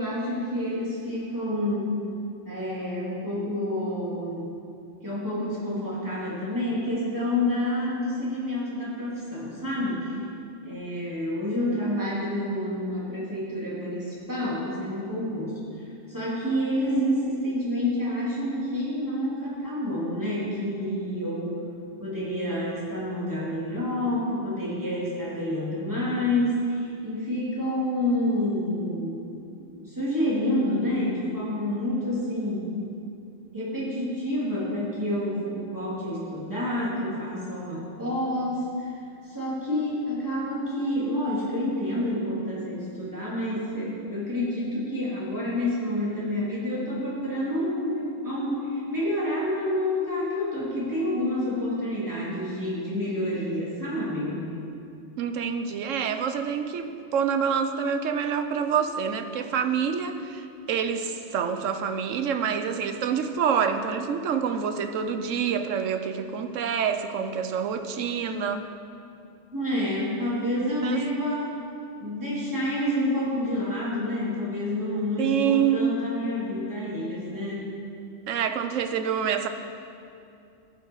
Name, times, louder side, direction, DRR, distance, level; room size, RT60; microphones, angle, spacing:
voice 1, 0.0-2.0 2.4-4.5 5.0-10.1 10.6-15.5 16.1-21.6 22.0-29.2 29.7-32.7 33.5-38.9 39.3-54.5 69.5-71.6 72.0-77.7, left 1 dB, 15° right, -8 dB, 3.4 m, -28 dB
voice 2, 55.2-68.7 70.8-71.0 75.2-75.9 78.3-79.5, right 7 dB, 85° right, 8 dB, 1.1 m, -27 dB
14.5 x 9.4 x 4.8 m, 2.6 s
omnidirectional pair, 1.3 m